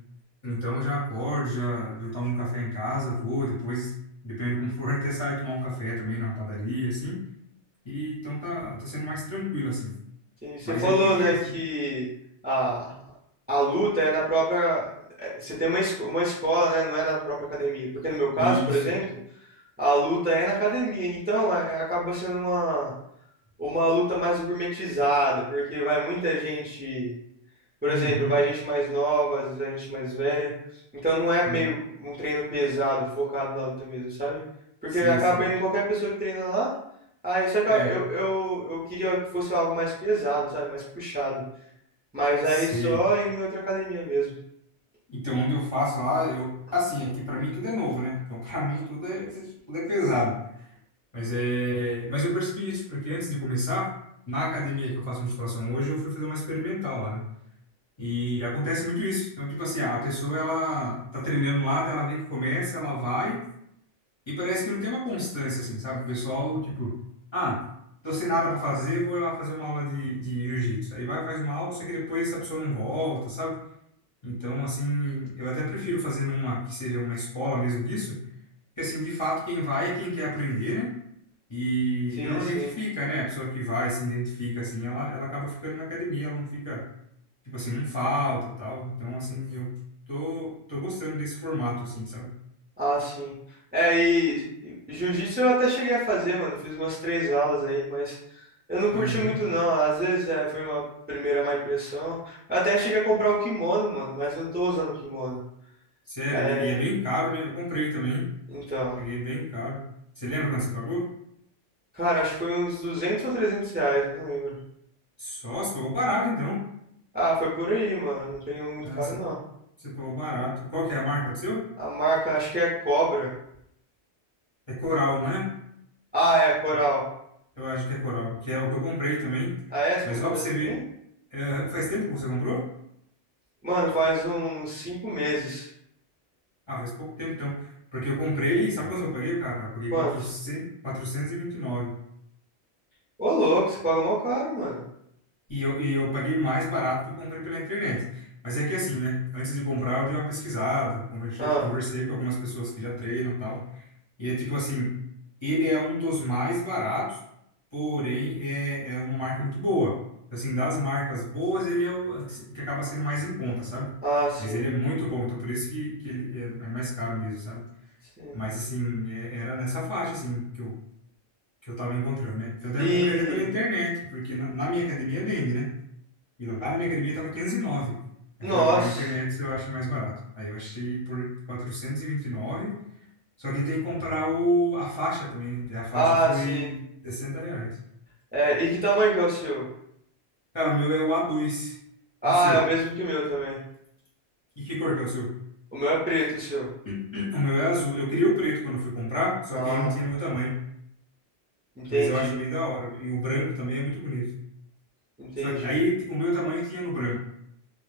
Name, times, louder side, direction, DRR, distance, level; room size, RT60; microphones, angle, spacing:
voice 1, 0.4-3.9 4.2-7.2 7.8-9.9 10.6-11.5 18.4-18.8 27.9-28.3 31.4-31.7 34.9-35.4 37.7-37.9 42.5-43.0 45.1-50.4 51.1-53.9 54.3-57.2 58.0-63.4 64.3-66.9 67.3-67.6 68.0-73.6 74.2-78.2 78.8-81.0 81.5-86.8 87.4-89.7 90.1-92.3 98.9-99.4 106.1-108.3 109.0-109.8 110.2-111.0 115.2-116.6 118.8-119.2 119.8-121.6 124.7-125.5 127.6-129.5 130.0-130.7 131.3-132.7 136.7-141.9 145.5-153.8 154.2-155.0 155.4-157.2 157.7-160.0 160.3-163.9 164.4-167.6 168.3-170.7 171.6-175.7 176.4-177.9 178.4-182.8 183.4-187.8 190.5-191.8 192.2-192.6 194.6-195.3 196.9-200.5 201.9-204.3 205.4-207.2, left 1 dB, 30° left, -7 dB, 0.6 m, -29 dB
voice 2, 10.4-12.1 12.4-13.0 13.5-14.9 15.2-19.0 19.8-22.9 23.6-27.1 27.8-30.5 31.0-34.4 34.8-36.7 37.2-41.4 42.1-44.3 82.2-82.7 92.8-93.3 93.7-98.2 98.7-100.8 101.1-105.4 106.3-106.7 108.5-109.0 111.9-114.5 117.1-119.4 121.8-123.3 126.1-127.0 129.7-130.0 130.3-130.8 133.6-135.7 139.9-140.1 143.2-144.8 151.4-151.7 164.0-164.6 168.2-168.4 172.8-173.5 178.4-179.1 185.9-186.7 188.3-189.6 192.2-193.6 195.7-196.7 199.5-199.9 201.8-202.3 205.2-205.7, right 1 dB, 15° right, -6 dB, 0.4 m, -25 dB
2.1 x 2.0 x 3.1 m, 0.73 s
omnidirectional pair, 1.2 m